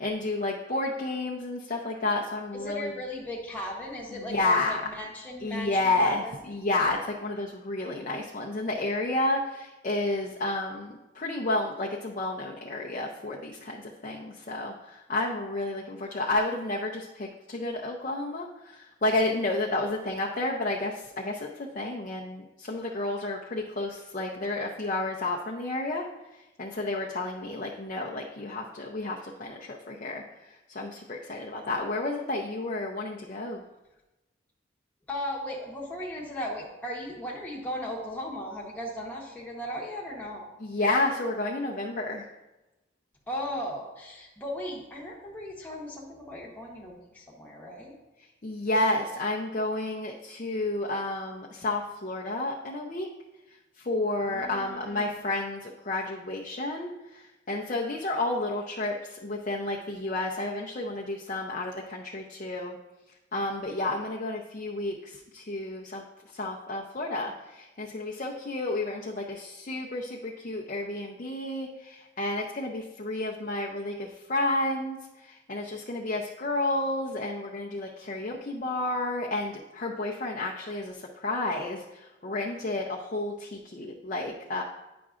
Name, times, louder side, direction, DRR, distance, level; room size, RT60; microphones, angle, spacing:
voice 1, 0.0-2.9 4.3-4.8 5.4-21.5 21.8-26.0 26.6-30.2 30.7-33.6 40.6-42.3 48.4-53.1 53.8-62.7 63.3-66.0 66.3-75.0 75.2-81.8 82.2-84.6, left 2 dB, 40° left, -2 dB, 0.5 m, -31 dB
voice 2, 2.5-6.3 35.1-40.5 43.3-48.0 54.2-55.2, left 1 dB, 10° left, -4 dB, 1.0 m, -37 dB
9.2 x 5.9 x 2.5 m, 1.0 s
head